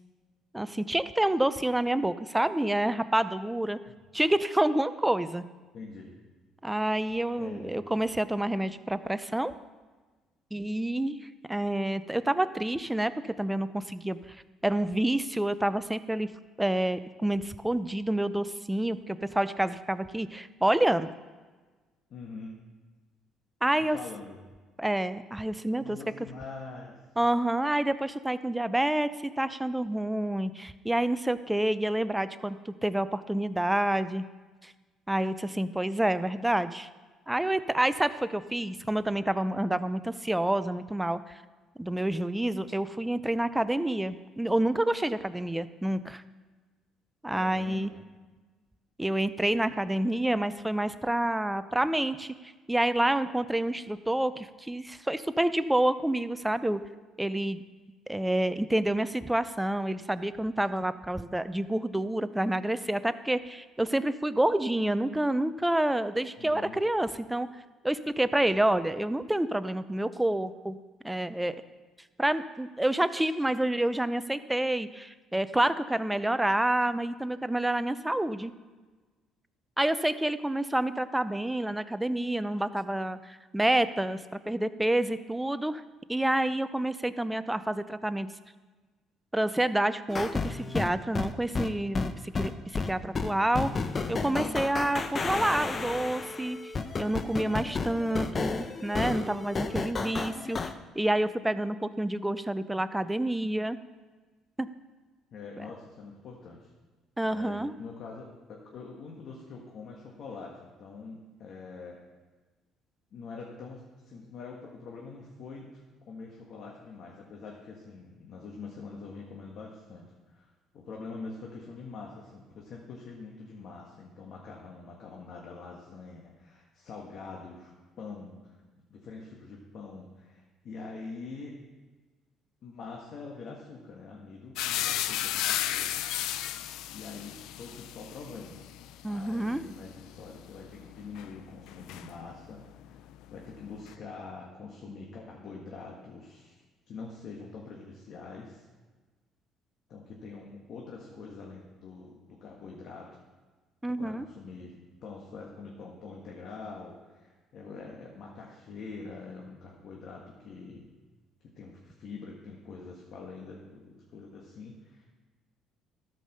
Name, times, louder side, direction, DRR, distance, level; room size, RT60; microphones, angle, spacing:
voice 1, 0.5-3.8 4.1-5.4 6.6-9.5 10.5-16.3 16.6-21.1 23.6-24.0 24.8-26.0 27.2-34.3 34.6-34.7 35.1-36.9 37.3-41.4 41.8-46.2 47.2-47.9 49.0-56.8 57.2-57.6 58.1-67.5 67.8-70.8 71.0-71.6 72.2-78.5 79.8-85.8 86.1-88.3 89.3-93.7 94.1-96.7 97.0-103.8 104.6-104.7 105.6-105.7 107.2-107.7 139.0-139.6 153.8-154.3, right 1 dB, 10° right, 13 dB, 0.6 m, -28 dB
voice 2, 5.7-6.2 7.4-7.7 22.1-22.6 23.8-24.5 25.8-27.0 47.3-48.0 66.4-66.8 105.3-106.7 107.3-112.0 113.1-127.7 128.0-128.5 128.9-131.6 132.6-136.1 136.9-138.7 139.0-143.0 143.3-148.7 149.9-153.1 153.8-160.9 161.4-165.0, left 4 dB, 60° left, -1 dB, 1.6 m, -44 dB
sound 1, 90.1-100.7, left 4 dB, 35° left, 0.8 m, -32 dB
sound 2, 134.6-142.5 142.8-143.9, left 13 dB, 80° left, 0.4 m, -34 dB
13.0 x 5.4 x 6.6 m, 1.3 s
supercardioid pair, 75°, 0 cm